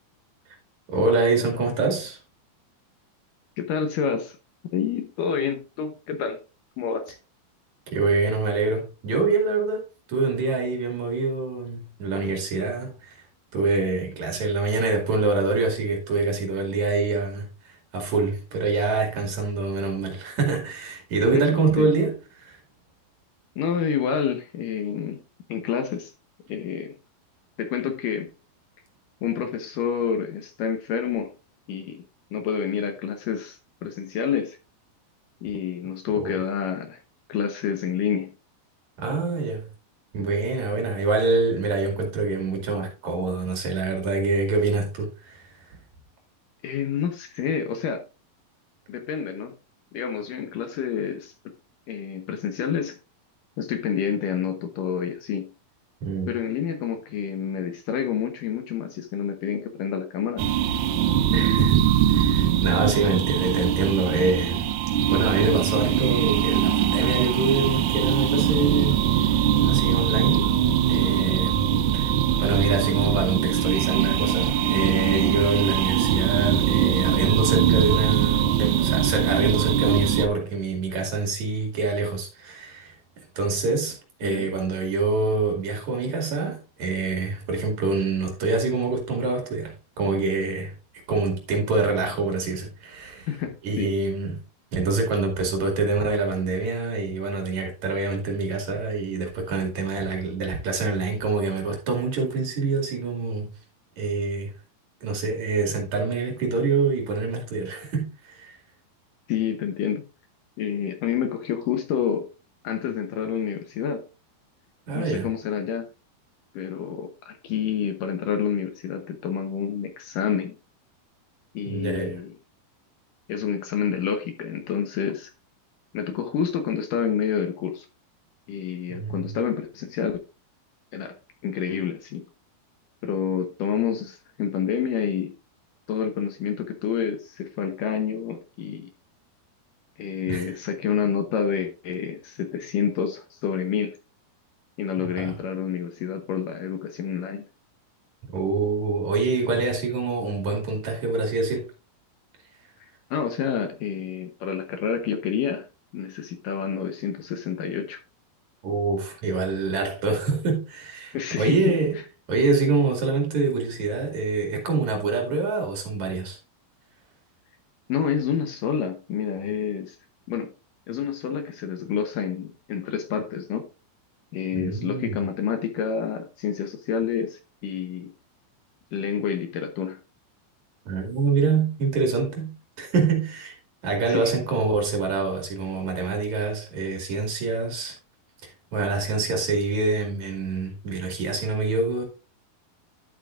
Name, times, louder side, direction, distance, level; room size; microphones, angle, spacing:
voice 1, 0.9-2.2 7.9-13.2 13.5-22.6 36.1-36.4 39.0-39.7 40.1-45.8 56.0-56.3 61.3-64.7 65.1-69.3 69.6-70.5 70.9-71.6 71.9-72.1 72.4-90.7 91.1-93.3 93.6-94.4 94.7-103.5 104.0-104.5 105.0-108.6 114.9-115.3 121.6-122.2 128.9-129.3 140.2-140.5 145.0-145.3 148.3-151.7 158.6-162.0 162.3-166.4 174.5-175.2 180.9-183.6 183.8-188.0 188.7-192.0, right 4 dB, 50° right, 3.2 m, -25 dB
voice 2, 3.6-4.4 4.7-6.4 6.8-7.2 21.3-21.5 21.8-21.9 23.6-25.2 25.5-26.1 26.5-26.9 27.6-28.3 29.2-31.3 31.7-32.0 32.3-34.6 35.4-37.0 37.3-38.3 46.6-48.0 48.9-49.5 49.9-51.3 51.9-53.0 53.6-55.5 56.3-60.4 84.2-84.5 93.3-93.9 109.3-110.0 110.6-112.3 112.6-114.0 114.9-115.9 116.5-120.6 121.5-122.3 123.3-125.3 125.9-127.9 128.5-130.2 130.9-131.2 131.4-132.3 133.0-135.3 135.9-138.9 140.0-144.0 144.8-147.4 152.8-155.7 155.9-158.0 161.1-161.7 167.9-170.0 170.3-170.5 170.9-173.7 174.3-178.1 178.9-180.0 184.1-184.3, left 8 dB, 70° left, 2.3 m, -28 dB
sound 1, 60.4-80.3, right 10 dB, 90° right, 1.6 m, -22 dB
11.5 x 8.2 x 2.5 m
omnidirectional pair, 4.4 m